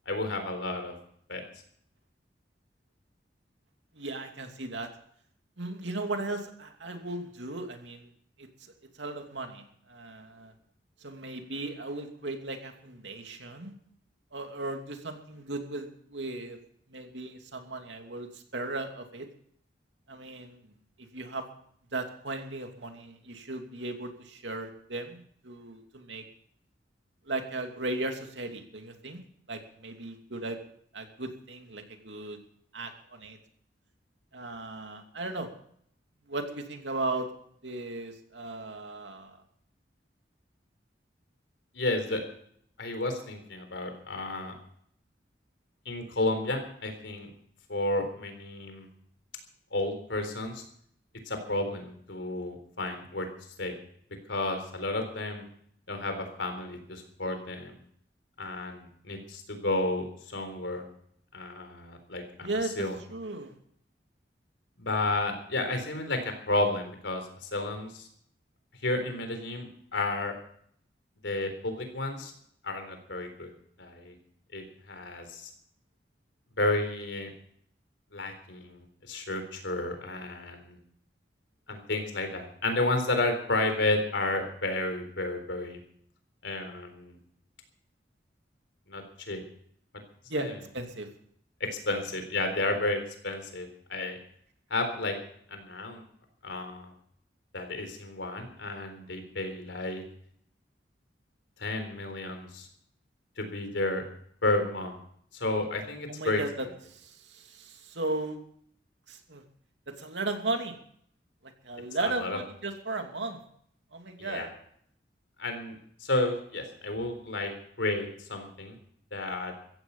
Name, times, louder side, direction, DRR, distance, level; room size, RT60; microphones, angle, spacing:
voice 1, 0.1-0.9 1.3-1.4 41.7-42.2 42.8-44.5 45.9-47.3 47.7-48.9 49.7-50.6 51.3-53.3 53.6-53.7 54.3-55.4 55.9-57.7 58.4-60.8 61.3-62.5 62.8-63.0 64.8-68.1 68.8-70.4 71.2-72.3 72.6-73.5 73.8-74.2 74.5-75.5 76.6-77.3 78.1-80.8 81.7-85.8 86.4-87.2 88.9-89.4 90.4-90.6 91.6-94.2 94.7-95.2 95.5-96.0 96.4-96.9 97.5-100.0 101.6-102.7 103.4-104.1 104.4-105.0 105.3-106.4 112.2-112.4 114.2-114.5 115.4-117.5 117.8-118.8 119.1-119.5, left 2 dB, 90° left, 6 dB, 3.9 m, -32 dB
voice 2, 3.9-4.9 5.6-8.1 8.4-8.7 9.0-10.5 11.0-13.7 14.3-16.6 16.9-19.3 20.1-21.4 21.9-26.2 27.2-29.2 29.5-30.6 30.9-32.4 32.7-33.4 34.3-35.5 36.3-37.3 37.6-39.4 62.4-62.7 63.1-63.5 90.3-91.1 106.1-108.4 109.1-109.4 109.9-110.8 111.4-113.4 113.9-114.5, right 2 dB, 85° right, 5 dB, 2.7 m, -36 dB
15.5 x 15.0 x 5.6 m, 0.64 s
head